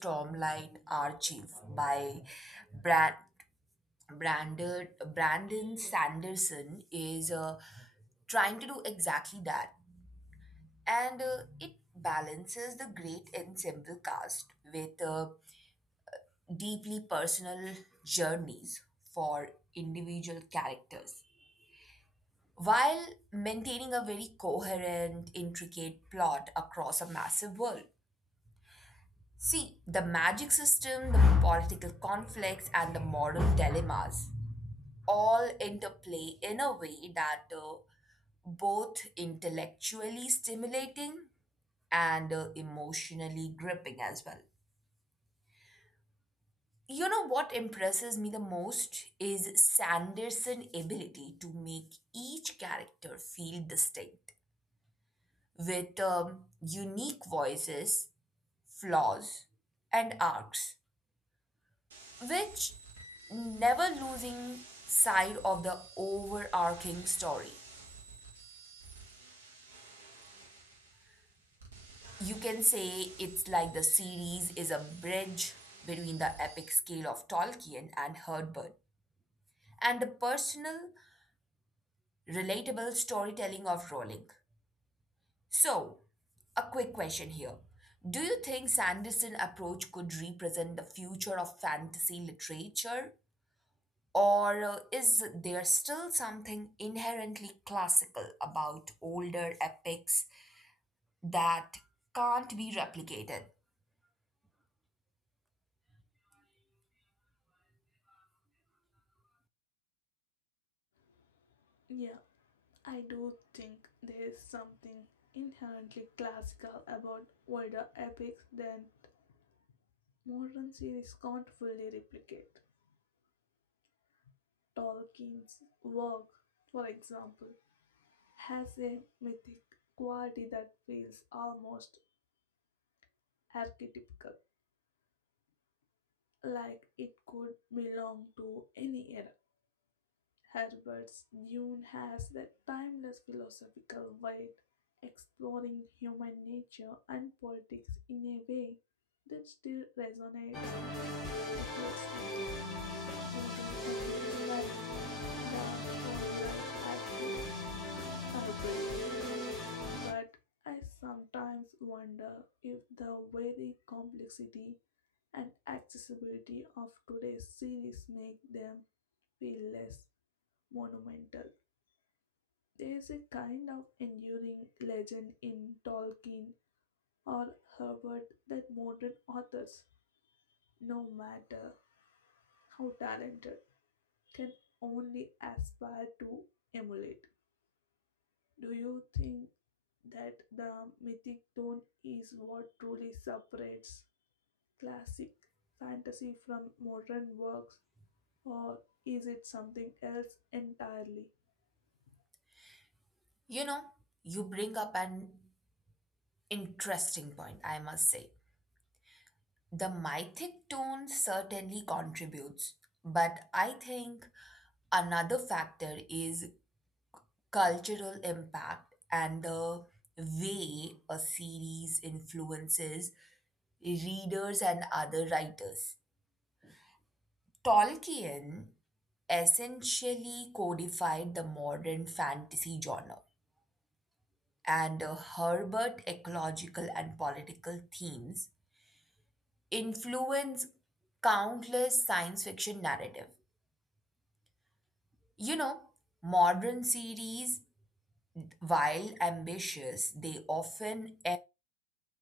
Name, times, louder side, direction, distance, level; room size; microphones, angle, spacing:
voice 1, 0.0-3.2 4.1-7.9 8.3-9.7 10.6-15.4 16.1-16.2 16.5-18.8 19.1-21.1 21.7-22.0 22.6-27.9 28.7-28.9 29.4-34.8 35.1-37.8 38.5-41.2 41.9-44.4 46.9-54.1 55.6-58.0 58.8-59.4 59.9-60.7 62.2-62.7 63.3-67.6 72.2-75.6 75.8-78.7 79.8-80.9 82.3-84.3 85.5-86.0 86.6-87.6 88.0-93.1 94.1-100.7 101.2-101.7 102.1-103.5 202.6-202.8 203.5-203.9 204.2-205.4 206.5-208.3 209.7-212.7 213.0-214.6 214.9-216.5 217.5-218.8 219.1-219.9 220.2-223.1 223.8-225.9 226.6-226.8 227.6-228.7 229.3-233.2 234.6-238.5 239.7-240.7 241.2-243.3 245.4-245.9 246.2-247.6 248.4-251.4, equal, 5° right, 0.3 m, -34 dB
sound 1, 61.9-76.8, right 3 dB, 65° right, 0.7 m, -52 dB
voice 2, 112.8-115.1 115.3-118.9 120.3-122.4 124.8-125.6 125.8-126.2 126.7-127.5 128.3-129.6 130.0-131.9 133.5-133.9 134.2-134.3 136.4-139.3 140.5-144.5 145.4-147.8 148.1-148.8 149.3-150.6 151.5-152.5 153.3-154.7 155.4-157.4 158.3-159.1 159.9-160.3 160.6-164.8 165.3-168.8 169.4-170.0 170.7-171.5 172.8-176.5 177.3-179.8 180.8-181.8 182.7-183.6 184.3-186.4 186.7-187.1 188.6-189.5 190.0-194.0 194.8-195.3 195.8-197.8 198.4-198.8 199.1-200.3 200.5-201.3, left 6 dB, 60° left, 0.5 m, -42 dB
sound 2, 150.5-160.1, left 1 dB, 10° left, 0.8 m, -39 dB
2.6 x 2.1 x 2.4 m
figure-of-eight pair, 90°, 0 cm